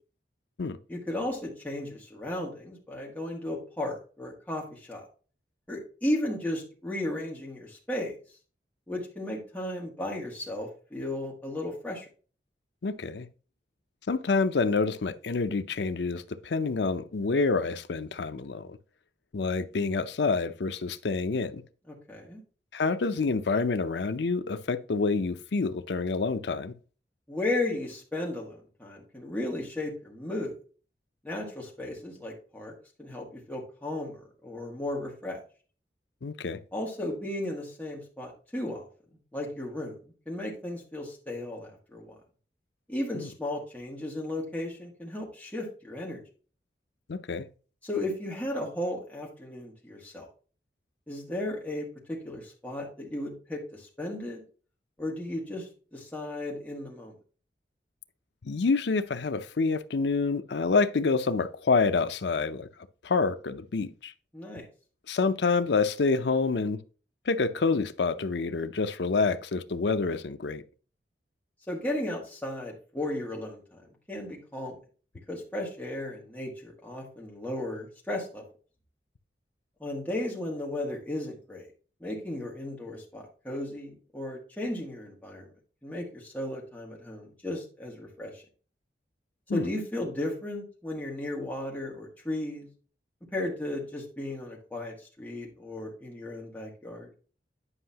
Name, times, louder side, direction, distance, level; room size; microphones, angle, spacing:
voice 1, 0.9-5.0 5.7-8.2 8.9-12.1 21.9-22.4 27.3-30.5 31.2-35.4 36.7-38.8 39.3-40.0 40.3-42.1 42.9-46.2 47.8-50.3 51.1-54.4 55.0-57.1 64.3-64.6 71.7-73.8 74.1-74.7 75.3-78.4 79.8-81.7 82.0-85.5 85.8-88.4 89.5-92.7 93.3-97.1, left 1 dB, 10° left, 1.9 m, -35 dB
voice 2, 12.8-13.3 14.1-18.8 19.3-21.6 22.7-26.7 36.2-36.6 43.1-43.3 47.1-47.5 58.4-62.7 63.0-64.1 65.1-66.8 67.3-70.6 89.5-89.7, left 4 dB, 80° left, 0.6 m, -27 dB
9.7 x 5.5 x 2.9 m
head